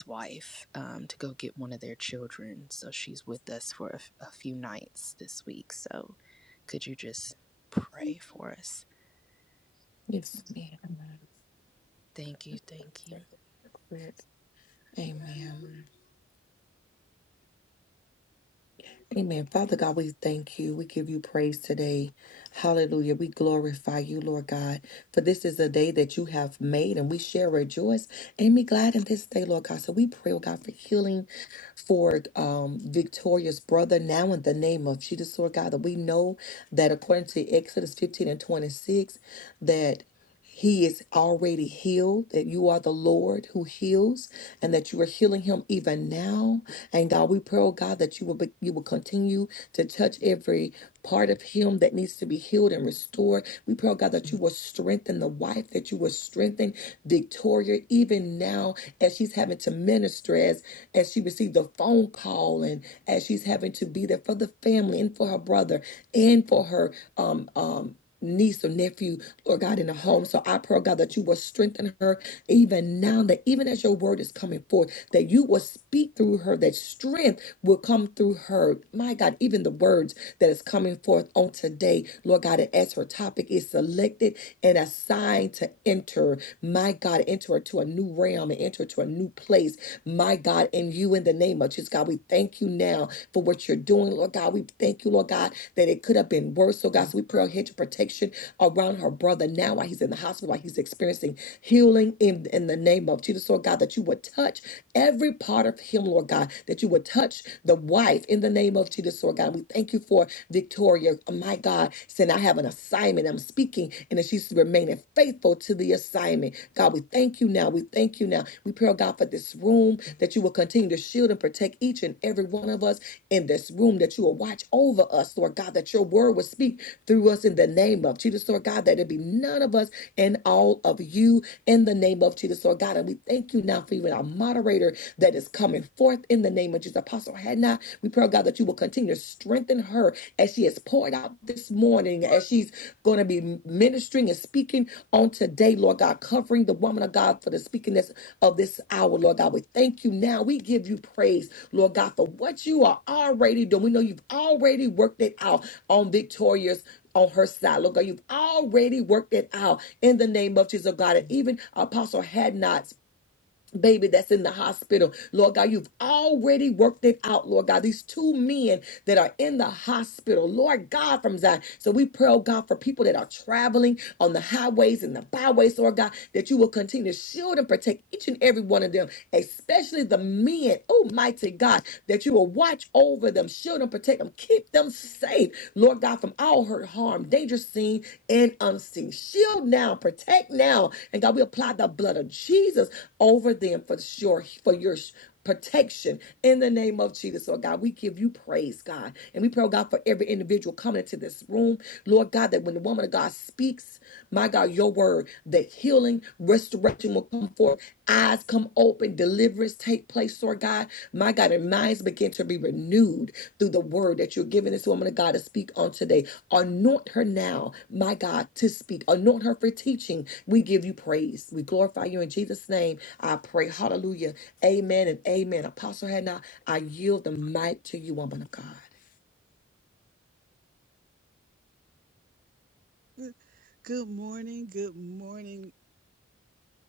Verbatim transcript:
wife um, to go get one of their children. So she's with us for a, a few nights this week. So could you just pray for us? Yes, ma'am. Thank you, thank you. Amen. Amen. Father God, we thank you. We give you praise today. Hallelujah. We glorify you, Lord God, for this is a day that you have made, and we shall rejoice and be glad in this day, Lord God. So we pray, oh God, for healing for um, Victoria's brother now in the name of Jesus, Lord God, that we know that according to Exodus fifteen and twenty-six, that he is already healed, that you are the Lord who heals, and that you are healing him even now. And God, we pray, oh God, that you will be, you will continue to touch every part of him that needs to be healed and restored. We pray, oh God, that you will strengthen the wife, that you will strengthen Victoria even now as she's having to minister, as, as she received the phone call, and as she's having to be there for the family and for her brother and for her um um niece or nephew, Lord God, in the home. So I pray, God, that you will strengthen her even now, that even as your word is coming forth, that you will speak through her, that strength will come through her. My God, even the words that is coming forth on today, Lord God, as her topic is selected and assigned to enter, my God, enter to a new realm and enter to a new place, my God, in you, in the name of Jesus, God, we thank you now for what you're doing, Lord God. We thank you, Lord God, that it could have been worse, oh God. So we pray a hedge of protection around her brother now while he's in the hospital, while he's experiencing healing in, in the name of Jesus, Lord God, that you would touch every part of him, Lord God, that you would touch the wife in the name of Jesus, Lord God. We thank you for Victoria, oh my God, saying I have an assignment, I'm speaking, and that she's remaining faithful to the assignment. God, we thank you now. We thank you now. We pray, oh God, for this room, that you will continue to shield and protect each and every one of us in this room, that you will watch over us, Lord God, that your word will speak through us in the name of Jesus, Lord God, that it be none of us and all of you in the name of Jesus, Lord God. And we thank you now for even our moderator that is coming forth in the name of Jesus, Apostle Hannah. We pray, God, that you will continue to strengthen her as she has poured out this morning, as she's going to be ministering and speaking on today, Lord God, covering the woman of God for the speakingness of this hour, Lord God. We thank you now. We give you praise, Lord God, for what you are already doing. We know you've already worked it out on Victoria's on her side, Lord God. You've already worked it out in the name of Jesus, God. And even Apostle Hadnot's baby that's in the hospital, Lord God, you've already worked it out, Lord God. These two men that are in the hospital, Lord God, from Zion. So we pray, oh God, for people that are traveling on the highways and the byways, Lord God, that you will continue to shield and protect each and every one of them, especially the men, oh mighty God, that you will watch over them, shield and protect them, keep them safe, Lord God, from all hurt, harm, danger seen and unseen. Shield now, protect now, and God, we apply the blood of Jesus over them for sure, for your protection in the name of Jesus. So God, we give you praise, God. And we pray, oh God, for every individual coming into this room, Lord God, that when the woman of God speaks, my God, your word, that healing, restoration will come forth, eyes come open, deliverance take place, Lord God. My God, and minds begin to be renewed through the word that you're giving this woman of God to speak on today. Anoint her now, my God, to speak. Anoint her for teaching. We give you praise. We glorify you in Jesus' name. I pray. Hallelujah. Amen and amen. Apostle Hannah, I yield the mic to you, woman of God. Good morning. Good morning.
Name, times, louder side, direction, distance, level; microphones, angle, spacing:
voice 1, 0.0-7.3 7.7-8.8 10.3-10.4 12.2-13.2, equal, ahead, 2.5 m, -41 dB
voice 2, 10.1-11.2 13.9-14.1 15.0-15.8 18.8-40.0 40.5-67.9 68.2-162.8 163.7-228.8, left 4 dB, 40° left, 0.4 m, -24 dB
voice 3, 233.2-235.8, right 3 dB, 45° right, 0.6 m, -38 dB
head